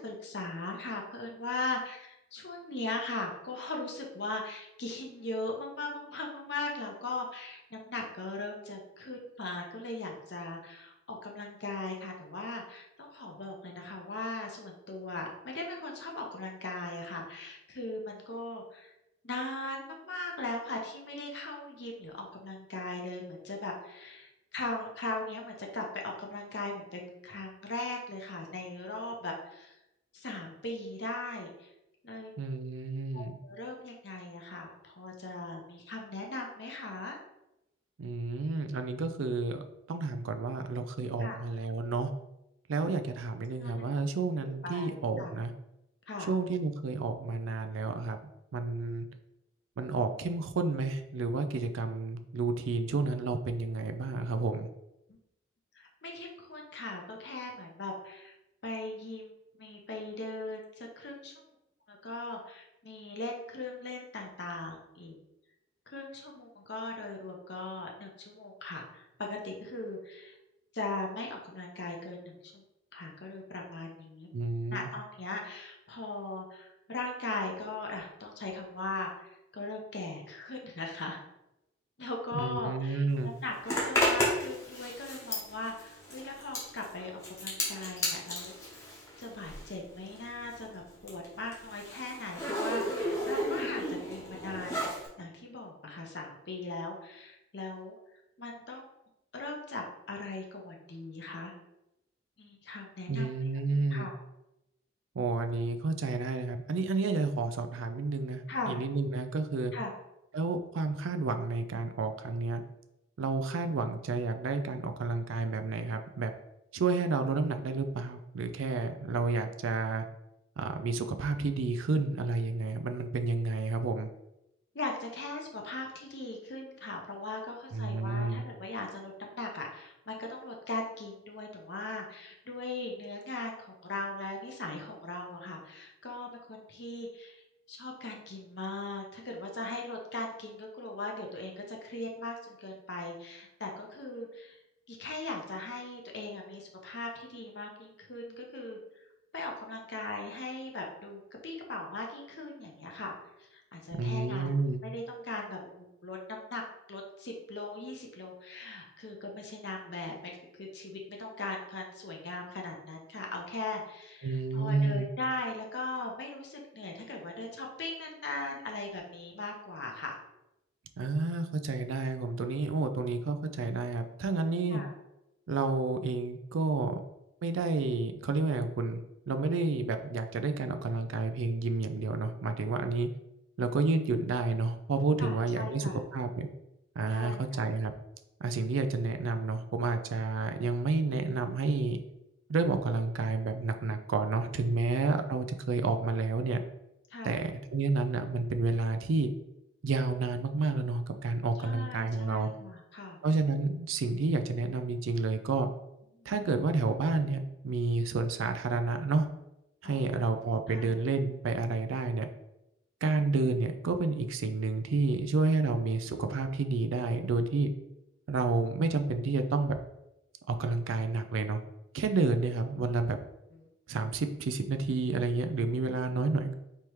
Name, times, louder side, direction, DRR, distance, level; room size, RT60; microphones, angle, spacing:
voice 1, 0.0-18.9 19.2-29.8 30.1-31.7 32.0-32.4 33.1-37.2 41.2-41.4 43.6-43.8 44.6-45.3 46.1-46.3 55.1-55.2 55.7-58.3 58.6-59.3 59.6-61.3 61.9-65.2 65.9-70.4 70.7-72.6 72.9-74.3 74.7-81.2 82.0-83.0 83.4-94.7 95.2-98.0 98.4-98.8 99.3-101.5 102.4-103.5 103.9-104.1 108.5-108.8 109.7-109.9 124.7-137.4 137.7-144.6 144.9-149.1 149.3-153.1 153.4-154.5 154.8-156.6 156.9-170.2 174.7-174.9 185.2-186.0 187.1-187.6 197.1-197.4 201.6-203.2 206.1-206.3 209.8-210.1 210.7-211.0 223.5-223.7, left 2 dB, 60° left, 1 dB, 0.8 m, -39 dB
voice 2, 32.4-33.4 38.0-39.6 39.9-42.1 42.7-45.5 46.2-48.2 48.5-49.1 49.8-54.7 74.3-74.9 82.3-83.3 103.1-104.1 105.2-109.7 110.3-112.6 113.2-116.3 116.7-120.0 120.6-124.1 127.7-128.4 153.9-154.8 164.2-165.1 171.0-174.8 175.5-177.0 177.4-183.1 183.6-186.5 187.0-187.9 188.4-192.0 192.5-196.6 197.2-199.3 199.8-202.5 203.2-205.7 206.3-209.3 209.8-212.3 213.0-217.7 218.3-219.8 220.5-221.6 221.9-223.2 223.9-226.5, right 3 dB, 90° right, 8 dB, 0.4 m, -30 dB
Zipper (clothing), 83.7-89.8 90.1-95.1, left 1 dB, 15° left, 0.9 m, -33 dB
3.4 x 2.9 x 4.6 m, 0.89 s
head